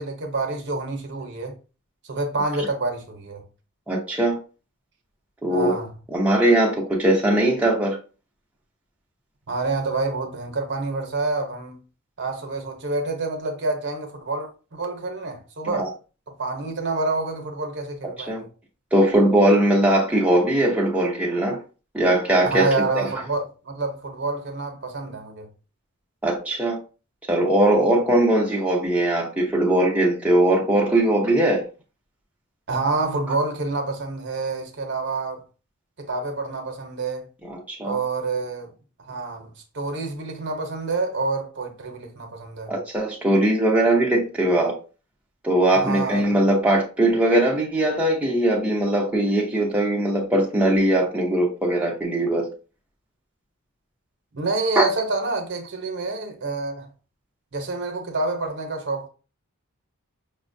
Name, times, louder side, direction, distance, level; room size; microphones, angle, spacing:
voice 1, 0.0-1.5 2.0-3.4 5.5-5.9 9.5-11.8 12.2-15.9 16.4-18.5 22.4-25.5 32.7-35.4 36.0-37.3 37.8-38.7 39.0-42.7 45.7-46.4 54.3-56.9 57.5-59.1, right 3 dB, 55° right, 0.8 m, -28 dB
voice 2, 3.9-4.4 5.4-5.7 6.1-8.0 15.6-15.9 18.3-18.4 18.9-21.6 21.9-22.7 22.9-23.0 26.2-26.8 27.3-31.7 37.4-38.0 42.7-44.8 45.4-52.5 54.8-54.9, right 1 dB, 5° right, 0.7 m, -20 dB
5.4 x 2.1 x 2.6 m
head